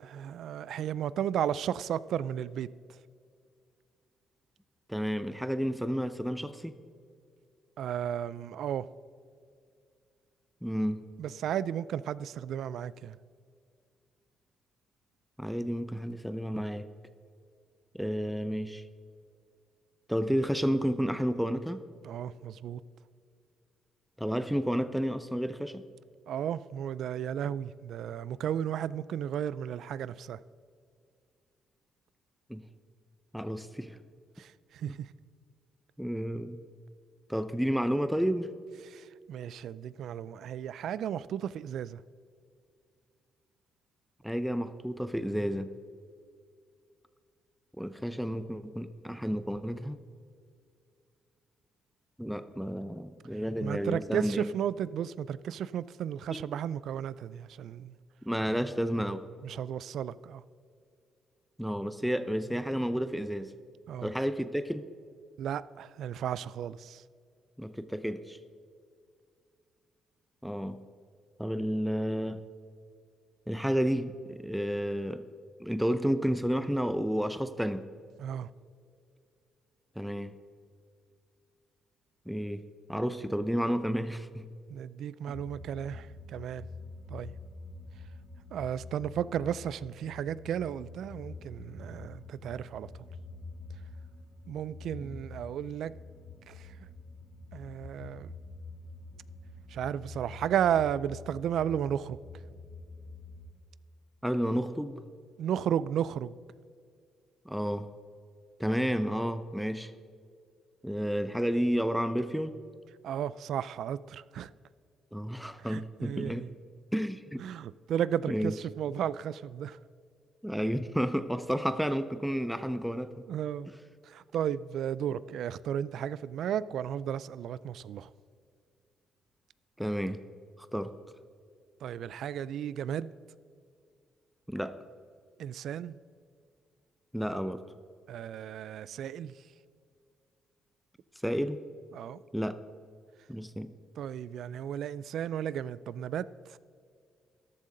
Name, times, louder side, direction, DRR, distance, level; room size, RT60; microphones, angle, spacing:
voice 1, 0.0-2.7 7.8-8.9 11.2-13.2 22.0-22.8 26.3-30.4 34.4-35.1 38.8-42.0 53.6-58.0 59.4-60.4 63.9-64.1 65.4-67.0 78.2-78.5 84.7-86.7 87.1-87.3 88.5-93.1 94.5-95.9 96.5-96.8 97.5-98.3 99.7-102.2 105.4-106.4 113.0-114.5 115.6-116.5 117.4-119.8 123.3-123.7 124.0-128.1 131.8-133.1 135.4-136.0 138.1-139.4 141.9-142.2 144.0-146.6, right 9 dB, 75° right, 18 dB, 0.3 m, -34 dB
voice 2, 4.9-6.8 10.6-11.0 15.4-16.9 17.9-18.8 20.1-21.8 24.2-25.8 32.5-32.6 33.3-34.0 36.0-36.6 37.3-38.5 44.2-45.7 47.8-50.0 52.2-54.5 56.3-56.4 58.3-59.2 61.6-63.5 64.0-64.9 67.6-68.4 70.4-70.8 71.4-72.4 73.5-75.3 75.6-77.8 80.0-80.3 82.3-82.6 82.9-84.5 85.3-85.4 95.0-95.1 104.2-105.0 107.5-107.9 108.6-109.9 110.8-112.5 115.1-116.5 116.9-117.4 118.3-118.6 120.4-123.2 129.8-130.2 130.7-130.9 134.5-134.8 137.1-137.6 141.2-141.6 142.3-142.5 143.3-143.7, equal, ahead, 11 dB, 0.5 m, -31 dB
sound 1, 85.3-103.5, left 3 dB, 90° left, 2.4 m, -47 dB
14.0 x 11.5 x 3.9 m, 2.2 s
cardioid pair, 90°, 0 cm